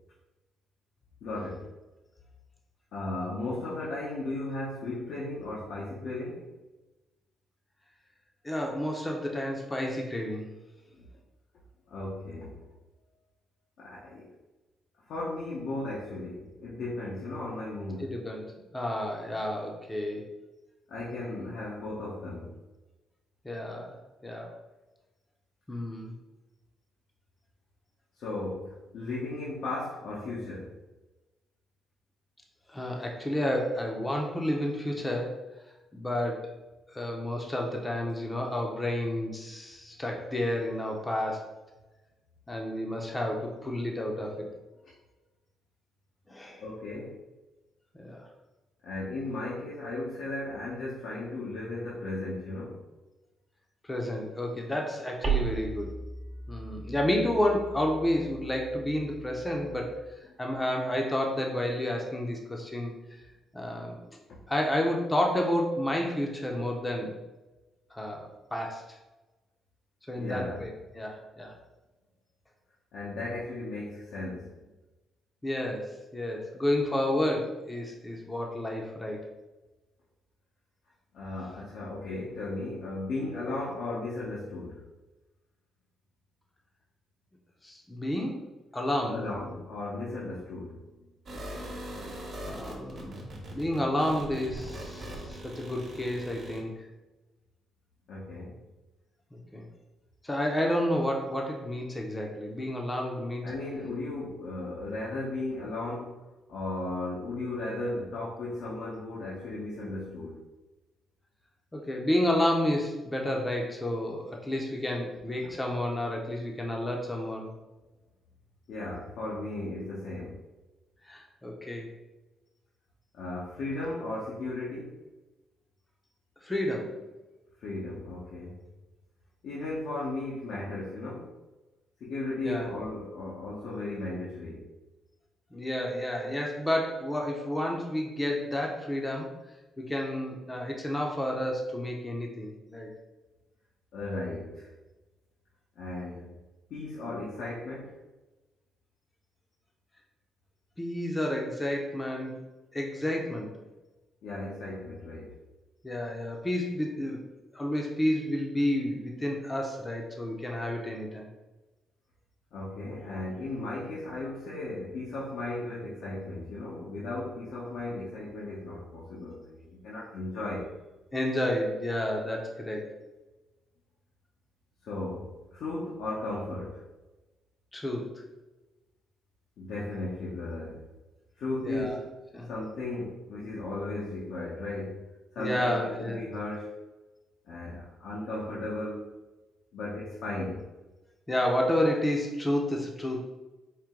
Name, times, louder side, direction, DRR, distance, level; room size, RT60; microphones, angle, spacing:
voice 1, 1.2-1.7 2.9-6.5 10.9-11.1 11.9-12.7 13.8-14.3 15.1-18.2 20.9-22.6 28.2-30.8 46.6-47.2 48.8-52.8 64.3-64.4 70.2-70.6 72.9-74.5 81.1-84.8 89.1-90.8 98.1-98.5 103.4-106.1 106.5-110.4 115.4-115.5 118.7-120.4 123.1-125.0 127.6-128.6 129.4-131.3 132.0-134.6 143.9-144.7 145.8-146.4 146.7-148.0 154.2-155.4 162.5-170.7 174.9-176.8 179.6-180.8 181.4-182.1 182.5-185.1 185.3-186.8 187.5-189.1 189.7-190.6, left 2 dB, 75° left, -6 dB, 0.8 m, -36 dB
voice 2, 8.4-10.5 18.0-20.3 23.4-24.0 24.2-24.5 25.7-26.1 32.7-35.4 35.9-36.5 36.9-41.5 42.5-44.5 46.3-46.6 47.9-48.3 53.9-56.0 56.5-60.0 60.4-63.2 63.5-64.0 64.5-67.2 67.9-69.0 70.1-71.6 75.4-79.3 87.6-88.5 88.7-89.2 92.4-93.2 93.5-96.9 99.3-99.7 100.2-103.5 111.7-117.5 121.0-121.9 126.4-127.1 132.4-132.7 135.5-139.3 139.8-142.9 150.8-152.5 152.7-153.5 155.8-157.2 157.5-161.3 171.1-172.9 177.7-178.2 181.6-182.0 182.3-182.5 185.4-186.2 191.3-193.2, left 1 dB, 15° left, 0 dB, 0.7 m, -30 dB
sound 1, 55.2-60.1, right 5 dB, 30° right, 1.0 m, -36 dB
sound 2, 91.3-96.6, right 1 dB, 55° right, 1.1 m, -40 dB
4.5 x 2.2 x 3.7 m, 1.1 s
cardioid pair, 90°, 0 cm